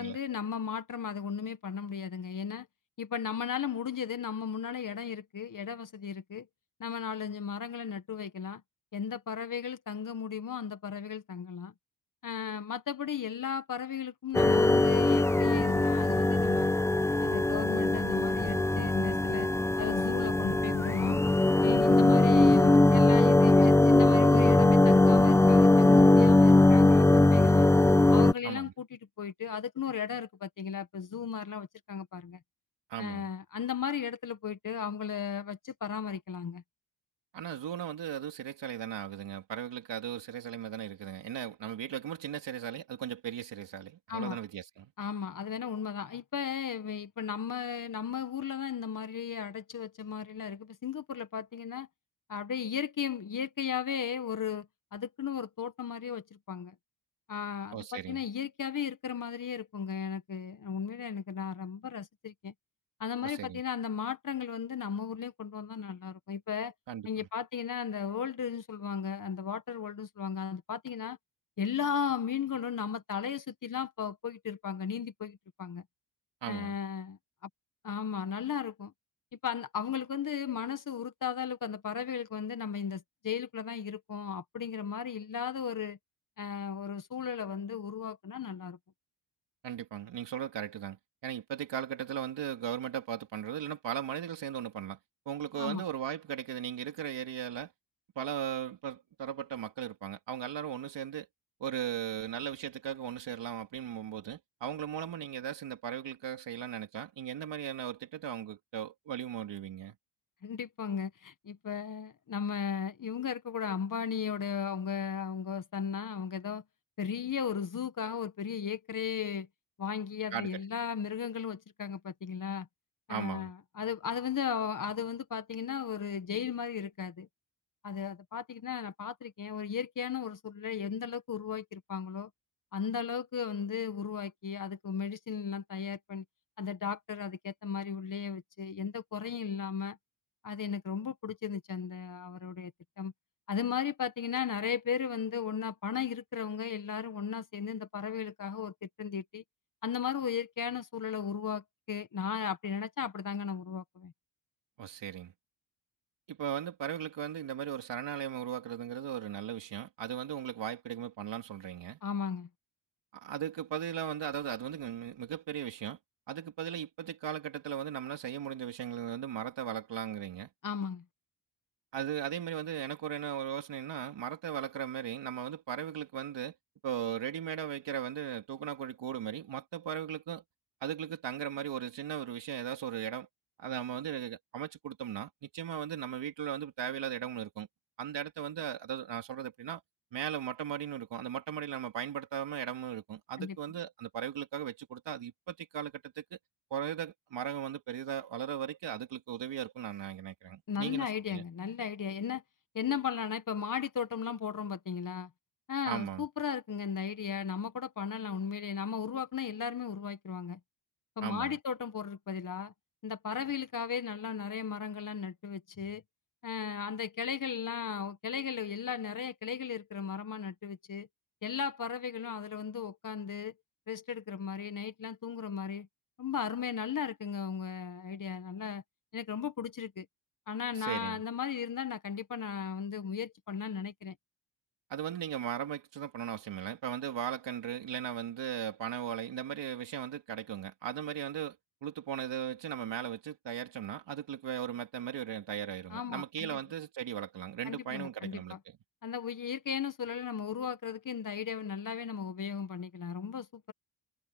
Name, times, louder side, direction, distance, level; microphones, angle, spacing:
voice 1, 0.0-2.7 3.0-6.5 6.8-8.6 8.9-11.7 12.2-16.8 17.2-19.5 19.8-21.2 21.6-27.7 28.1-32.4 33.0-36.6 44.1-44.4 45.0-51.9 52.3-56.7 57.3-62.5 63.0-66.7 67.0-71.2 71.6-75.8 76.5-77.2 77.8-78.9 79.4-86.0 86.4-88.8 95.6-95.8 110.4-116.6 117.0-119.5 119.8-122.7 123.1-127.3 127.8-132.3 132.7-136.2 136.6-140.0 140.4-142.7 143.0-143.1 143.5-149.4 149.8-154.1 162.0-162.5 170.6-171.0 193.4-193.6 200.7-202.4 202.7-205.3 205.7-210.6 211.2-212.7 213.0-216.0 216.4-221.1 221.4-223.5 223.9-225.9 226.2-228.8 229.1-230.1 230.5-234.1 245.9-246.6 247.6-248.6 249.0-253.7, left 7 dB, 45° left, 1.5 m, -36 dB
sound 1, 14.3-28.3, left 2 dB, 5° left, 0.4 m, -21 dB
voice 2, 32.9-33.3 37.3-44.9 57.7-58.2 63.2-63.6 66.9-67.1 76.4-76.8 89.6-95.0 95.3-97.7 98.2-101.3 101.6-109.9 120.3-120.6 123.1-123.5 154.8-155.3 156.3-162.0 163.1-166.0 166.3-170.5 171.9-176.5 176.8-180.4 180.8-183.3 183.6-187.7 188.0-189.8 190.1-196.4 196.7-201.4 205.9-206.2 211.2-211.6 230.7-231.2 234.9-241.6 241.8-248.8, right 10 dB, 80° right, 3.9 m, -37 dB
wide cardioid pair, 130°, 42 cm